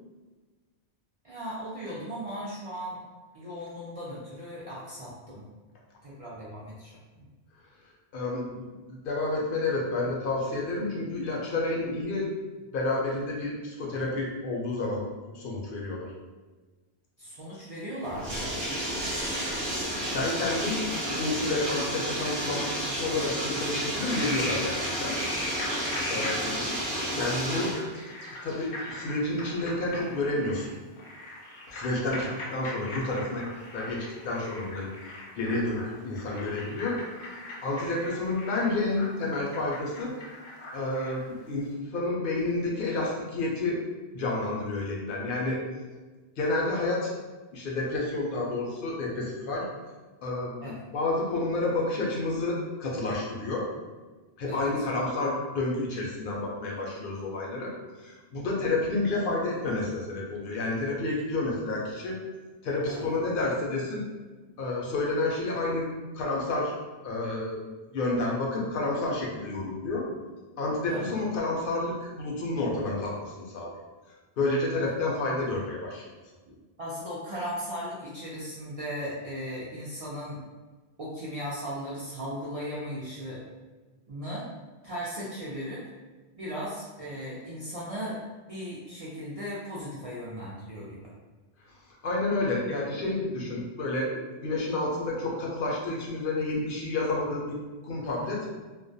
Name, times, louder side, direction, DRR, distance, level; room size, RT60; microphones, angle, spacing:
voice 1, 1.2-3.0 3.3-5.5 6.0-7.3 17.2-19.0 32.2-32.4 50.6-50.8 54.5-54.7 62.9-63.1 70.9-71.2 76.4-80.4 81.0-83.4 84.1-84.5 84.8-85.9 86.3-88.2 88.5-91.1, equal, 60° right, -7 dB, 0.4 m, -37 dB
voice 2, 8.1-12.3 12.7-15.0 15.3-16.1 19.5-19.8 20.1-20.8 21.1-25.2 26.1-26.7 27.1-27.8 28.4-30.7 31.7-33.5 33.7-34.9 35.4-37.0 37.6-40.1 40.7-43.8 44.1-45.6 46.4-47.1 47.5-49.7 50.2-53.7 54.4-57.7 58.0-62.2 62.6-64.0 64.6-65.8 66.1-66.7 67.0-67.6 67.9-70.0 70.6-73.7 74.4-76.1 92.0-94.1 94.4-97.5 97.8-98.5, left 2 dB, 65° left, -2 dB, 0.7 m, -30 dB
Bathtub (filling or washing), 18.0-27.8, right 1 dB, 35° right, 0.7 m, -31 dB
Frog, 23.9-41.3, left 1 dB, 85° left, 0.9 m, -40 dB
2.3 x 2.1 x 2.6 m, 1.3 s
omnidirectional pair, 1.1 m